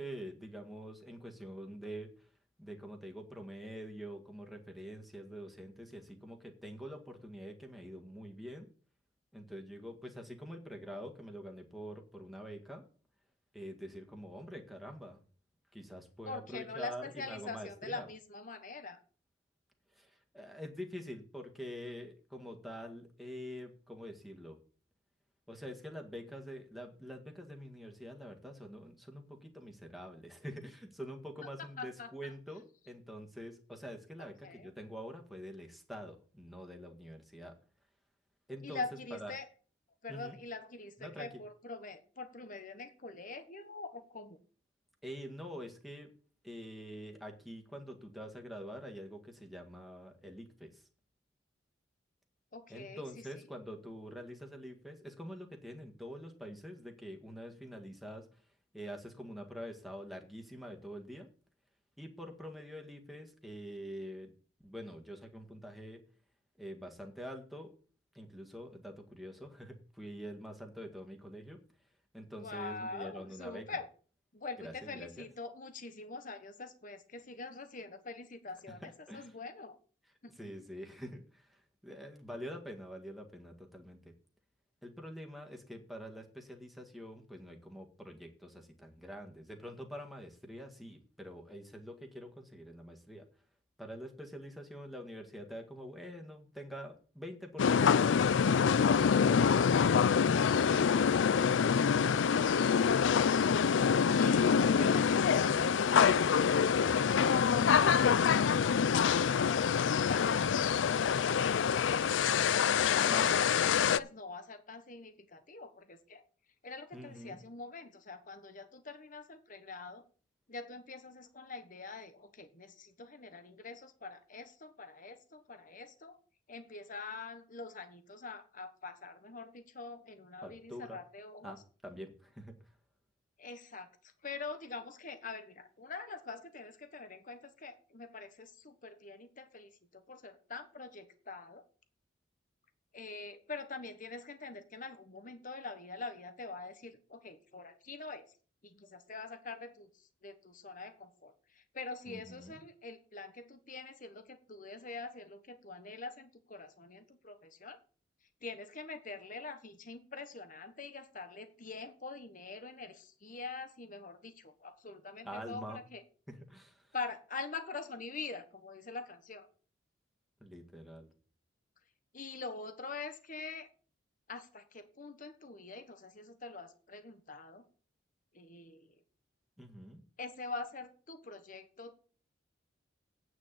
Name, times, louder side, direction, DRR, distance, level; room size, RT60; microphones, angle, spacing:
voice 1, 0.0-2.1 2.6-8.7 9.3-12.8 13.5-15.2 15.7-18.1 19.9-24.6 25.5-37.5 38.5-38.8 39.2-39.3 40.1-40.4 41.0-41.3 45.0-46.1 46.4-50.8 52.7-58.3 58.7-61.3 62.0-64.3 64.6-66.0 66.6-67.7 68.1-71.6 72.1-73.7 74.6-75.3 78.8-79.3 80.4-84.1 84.8-93.2 93.8-99.8 100.1-103.2 104.0-105.0 105.5-105.7 113.0-113.4 116.9-117.4 130.4-131.0 131.4-131.6 131.8-132.5 152.1-152.6 165.2-165.8 166.3-166.9 170.4-171.1 179.6-180.0, equal, ahead, 2 dB, 1.8 m, -46 dB
voice 2, 16.3-19.0 31.8-32.3 34.4-34.7 38.6-39.5 40.0-44.4 52.5-53.0 72.4-73.9 74.3-79.8 80.2-80.5 104.2-112.5 112.8-116.2 116.6-120.0 120.5-126.2 126.5-131.6 133.4-141.6 142.9-148.2 148.6-149.9 150.2-157.8 158.4-166.0 166.9-169.5 172.1-173.7 174.3-177.6 178.3-178.9 180.2-181.9, left 3 dB, 45° left, 9 dB, 1.3 m, -45 dB
sound 1, 97.6-114.0, left 7 dB, 80° left, 0.4 m, -26 dB
8.9 x 6.4 x 8.3 m, 0.40 s
head